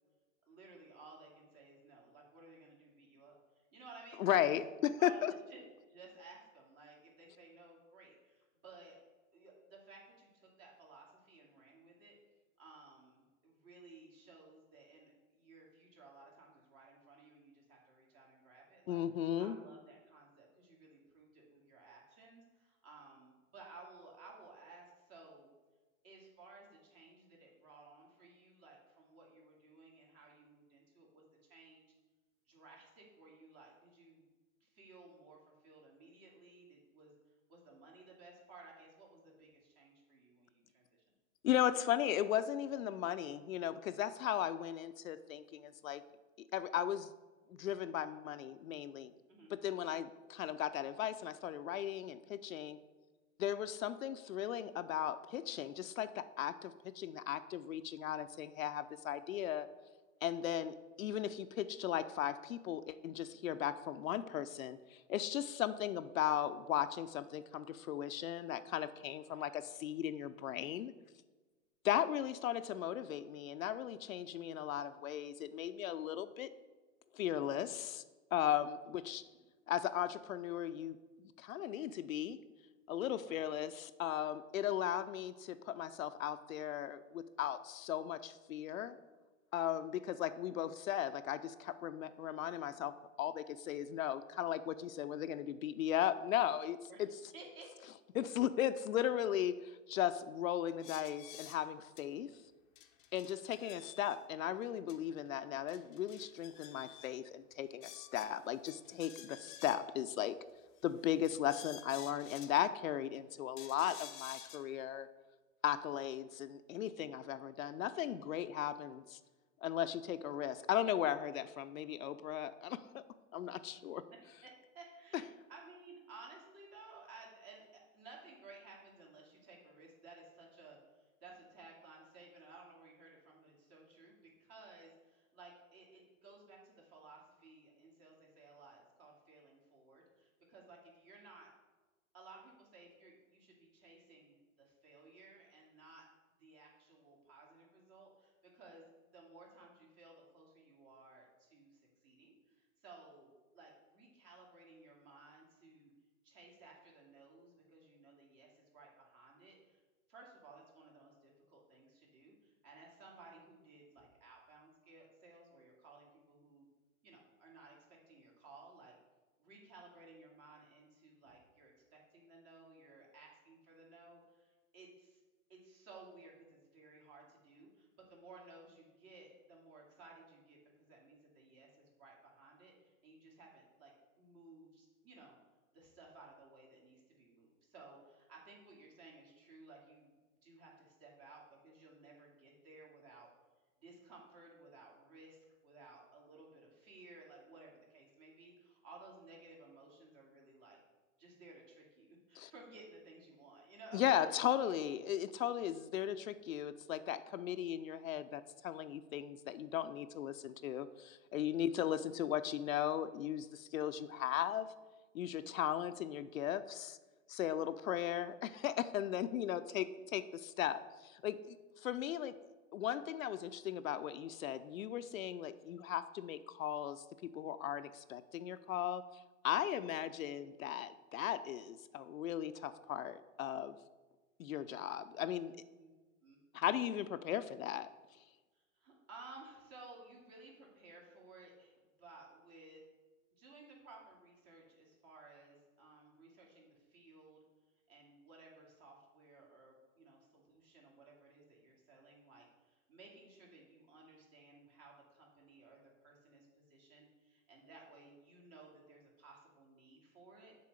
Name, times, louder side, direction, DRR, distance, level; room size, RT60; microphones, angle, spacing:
voice 1, 0.5-4.5 5.0-5.6 5.9-9.0 9.3-12.2 12.6-19.0 19.4-25.5 26.0-31.2 31.5-31.9 32.5-34.3 34.6-37.1 37.5-41.0 49.3-49.5 69.2-69.5 83.2-83.6 96.9-97.0 97.3-97.9 123.7-123.8 124.4-141.5 142.1-146.0 146.4-148.8 149.1-155.9 156.2-159.8 160.1-166.7 167.0-169.0 169.4-175.2 175.5-180.6 180.9-183.9 184.2-185.4 185.7-190.1 190.4-193.3 193.8-200.8 201.2-204.0 211.4-212.0 219.7-219.8 235.8-235.9 236.2-236.4 238.5-242.8 243.3-247.4 247.9-260.6, right 3 dB, 35° right, -2 dB, 2.4 m, -58 dB
voice 2, 4.2-5.3 18.9-19.6 41.4-46.0 46.5-47.1 47.5-49.1 49.5-52.8 53.4-59.7 60.2-70.9 71.8-76.5 77.1-78.0 78.3-79.2 79.7-82.4 82.9-89.0 89.5-92.9 93.2-97.1 98.1-102.3 103.1-110.4 110.8-115.1 115.6-119.2 119.6-123.0 123.3-124.0 202.4-202.5 203.9-214.7 215.1-217.0 217.3-222.3 222.7-229.0 229.4-233.8 234.4-235.5 236.5-237.9, left 11 dB, 80° left, 12 dB, 0.6 m, -37 dB
sound 1, 100.8-101.6 102.0-102.1 102.3-102.4 102.8-104.2 104.9-105.0 105.3-105.4 105.7-107.1 107.8-110.0 110.8-112.6 113.6-114.6, left 12 dB, 40° left, 0.6 m, -53 dB
6.8 x 4.2 x 6.5 m, 1.3 s
hypercardioid pair, 120°, 40 cm